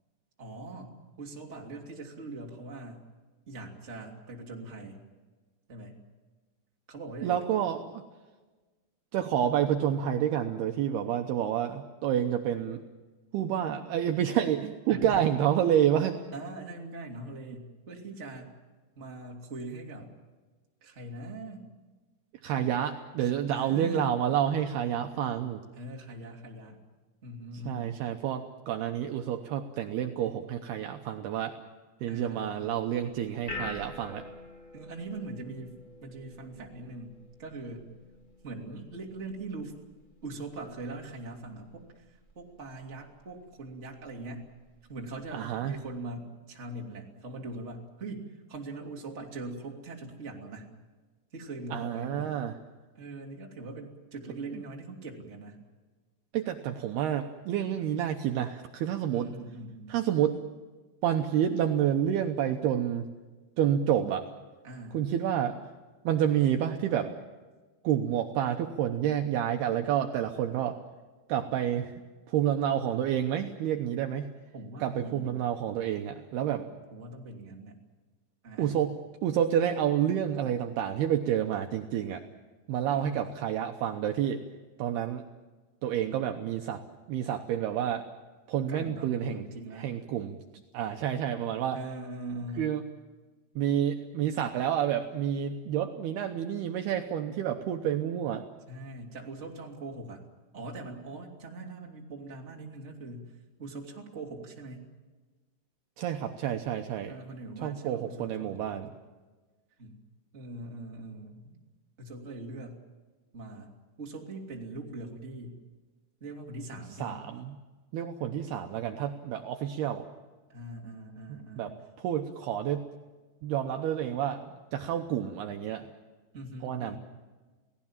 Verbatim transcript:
อ๋ออุซบะเลือกที่จะขึ้นเรือเพราะว่าอยากจะไปผจญภัยใช่ไหมเขาบอกว่าอย่างนี้แล้วก็จะขอไปผจญภัยด้วยกันโดยที่แบบว่าจะบอกว่าตัวเองจะเป็นผู้บ้าเอ้ยไม่ใช่ผู้กล้าแห่งท้องทะเลว่าอ่าใช่ผู้กล้าแห่งท้องทะเลเพื่อที่จะมาคุยให้กับใครนะคายะเดี๋ยวจะอ่เอาเรื่องราวามาเล่าให้คายะฟังเออขายะขายะอืมอืมใช่อืมใช่เพราะก่อนหน้านี้อุศบชอบแต่งเรื่องโกหกให้คายะฟังแต่ว่าทีอ่นี้จะมาา เล่าเรื่องจริงให้คายะฟังแหละเอออันนี้มันเหมือนจะมีมันจะมีฟันแฟกนิดนึงก็คือเหมือนเรื่องเรื่องที่ลูฟอุซบอะเคยเล่าให้ใครยะฟังอะพวกพวกปลายักษ์พวกคนยักษ์อะไรเงี้ยเหมือนเขาจะอ่าฮะมีคนมาชาวเน็ตแหละเขามาดูกันว่าเฮ้ยความจริงแล้วอุซบอะเจอครบแทบจะทุกอย่างแล้วนะที่เคยโม้อ่เอาไว้าเออนี่ก็ถือว่าเป็นจุดเล็กๆน้อยๆที่เขาเก็บเหมือนกันนะเอ้ยแต่แต่ผมว่าเรื่องเรื่องนี้น่าคิดนะคือถ้าสมมติอืมอืมอืมถ้าสมมติวันพีซดำเนินเรื่องไปจนจนจบอ่ะอ่าคุณคิดว่ามันจะมีปะที่แบบกลุ่มหมวกฟางทุกคนแยกย้ายกันแล้วก็แต่ละคนก็กลับไปภูมิลำเนาของตัวเองไหมเรียกงี้ได้ไหมผมว่ากลับไปมีภูมิลำเนาของตัวเองอ่ะแล้วแบบ ผมว่าต้องเป็นอย่างนั้นแหละอ่าอุซบอุซบจะได้เอาเรื่องอะไรต่างๆที่ไปเจอมาจริงๆอ่ะมาเล่าให้กับคายะฟังโดยที่ตอนนั้นตัวเองก็แบบมีศักดิ์มีศักดิ์เป็นแบบว่าพลแม่นกลายเป็นน้องปืนแห่งจริงแล้วแห่งกลุ่มอ่าใช่ใช่ประมาณว่าเออ คือมีมีศักดิ์แล้วอ่ะแบบมียศมีนั่นมีนี่ไม่ใช่คนที่แบบพูดไปมั่วใช่จากอุซบจอมโกหกอ่ะอ๋อแต่มันอ๋อจำได้แล้วมันมีปมดราม่านิดนึงก็คืออุซบชอบโกหกใช่ไหมๆใช่ครับใช่ใช่ใช่เออคนในหมู่ชอบโกบ้านเชื่อว่าหกคนในอุซบชอบหมู่บ้าน โกหกอืมเออเออเอออุซบก็เลยเลือกมาอุซบนี่เป็นลูกเรือคนที่เรียกว่าคนที่สามสามเรียกว่าคนที่สามแล้วกันถ้าแบบออฟฟิเชียลอ่าอ่าอ่าอ่าแบบพูดขอด้วยยอมรับด้วยตัวเองว่าจะเข้ากลุ่มอะไรเงี้ยอือฮึเพราะว่านั้น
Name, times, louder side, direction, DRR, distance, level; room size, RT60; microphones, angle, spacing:
voice 1, 0.4-3.0 3.5-5.0 5.7-5.9 6.9-7.4 14.9-15.2 16.3-18.5 18.9-20.1 20.8-21.6 22.5-22.7 23.2-24.1 25.7-26.8 27.2-28.0 32.0-32.7 34.7-37.9 38.4-39.8 40.2-44.5 44.9-50.7 51.3-52.3 52.9-55.6 59.1-60.0 64.6-65.0 74.5-75.3 76.5-77.8 78.4-78.8 82.9-83.3 88.6-89.9 91.7-92.7 98.7-100.2 100.5-104.9 107.1-108.9 109.8-110.0 110.3-111.6 112.0-112.8 113.3-115.6 116.2-117.3 120.5-121.8 126.3-127.0, right 2 dB, 20° right, 0 dB, 2.4 m, -42 dB
voice 2, 7.2-8.0 9.1-12.8 13.3-16.2 22.4-25.6 27.7-31.6 32.0-34.3 45.3-45.8 51.7-52.6 54.5-54.6 56.3-59.3 59.9-60.4 61.0-63.0 63.6-64.3 64.9-65.6 66.0-67.1 67.8-70.8 71.3-72.0 72.3-74.3 74.8-76.6 78.6-78.9 79.2-82.2 82.7-84.4 84.8-85.2 85.8-86.8 87.1-88.0 88.5-89.5 89.8-90.4 90.7-91.8 92.6-92.8 93.6-98.5 106.0-107.1 107.6-108.9 117.0-117.6 117.9-120.0 121.6-122.8 123.4-125.9 126.6-127.0, right 10 dB, 75° right, 4 dB, 2.6 m, -29 dB
sound 1, 32.8-46.0, left 2 dB, 20° left, 1.3 m, -48 dB
29.0 x 18.0 x 7.4 m, 1.3 s
omnidirectional pair, 5.3 m